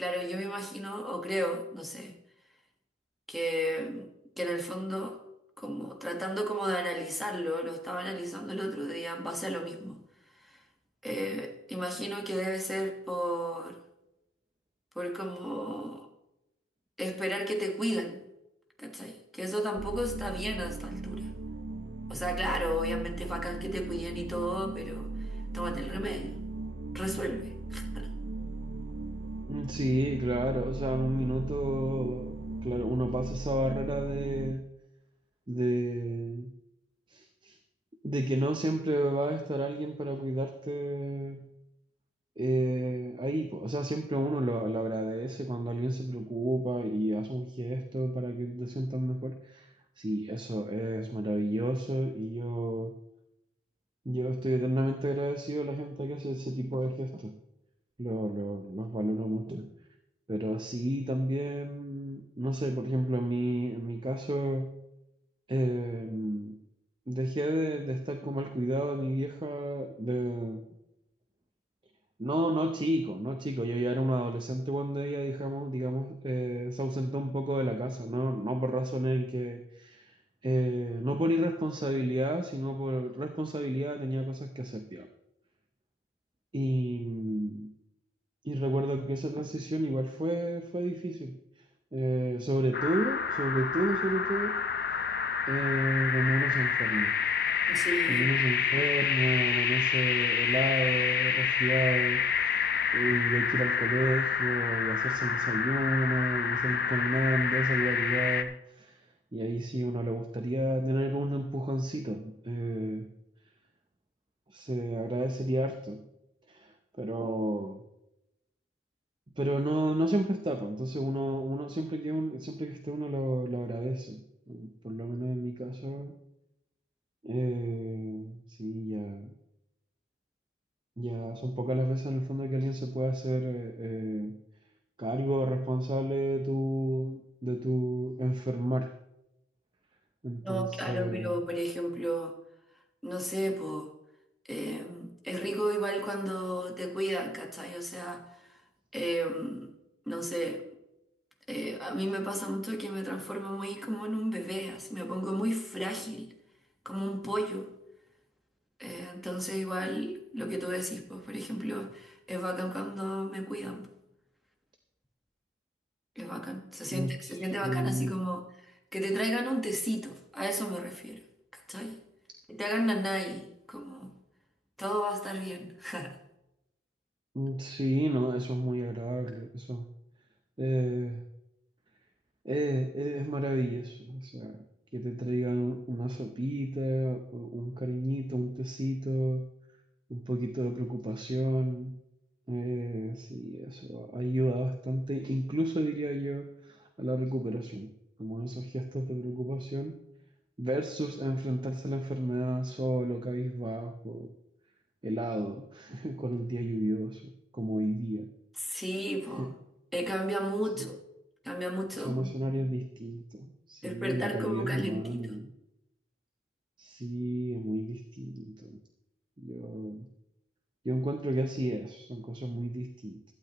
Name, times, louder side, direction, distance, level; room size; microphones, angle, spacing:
voice 1, 0.0-2.1 3.3-4.1 4.4-5.2 5.6-10.0 10.5-10.6 11.0-13.8 14.9-16.1 17.0-18.2 18.8-21.3 22.1-25.3 25.5-26.4 26.9-28.1 97.7-98.3 140.4-142.3 143.0-143.9 144.5-148.2 148.9-149.7 150.1-150.7 151.5-156.3 156.8-157.7 158.8-163.9 166.2-168.4 168.9-171.2 171.5-172.0 172.5-174.2 174.8-176.2 208.6-209.6 209.9-211.0 211.4-212.3 213.8-215.2, equal, ahead, 1.4 m, -34 dB
sound 1, 19.8-34.5, right 2 dB, 85° right, 0.6 m, -38 dB
voice 2, 29.5-32.4 32.6-34.7 35.5-36.5 37.1-37.6 38.0-41.5 42.4-49.7 50.0-53.0 54.1-57.4 58.0-59.7 60.3-64.8 65.5-66.6 67.1-70.7 72.2-80.2 80.4-85.1 86.5-87.8 88.4-91.4 91.9-95.0 95.5-97.2 98.1-109.0 109.3-113.1 114.5-116.1 116.5-117.8 119.4-126.2 127.2-129.3 131.0-134.4 135.0-138.9 140.2-141.3 166.9-168.2 177.3-179.9 180.6-181.2 182.4-184.7 184.9-189.5 190.1-192.0 192.5-197.9 198.2-200.0 200.6-204.3 205.0-208.3 209.4-209.5 210.8-210.9 212.0-215.5 216.8-218.8 219.4-220.1 220.8-223.2, right 1 dB, 25° right, 0.7 m, -31 dB
sound 2, 92.7-108.4, left 7 dB, 55° left, 0.8 m, -28 dB
16.5 x 12.0 x 3.0 m
head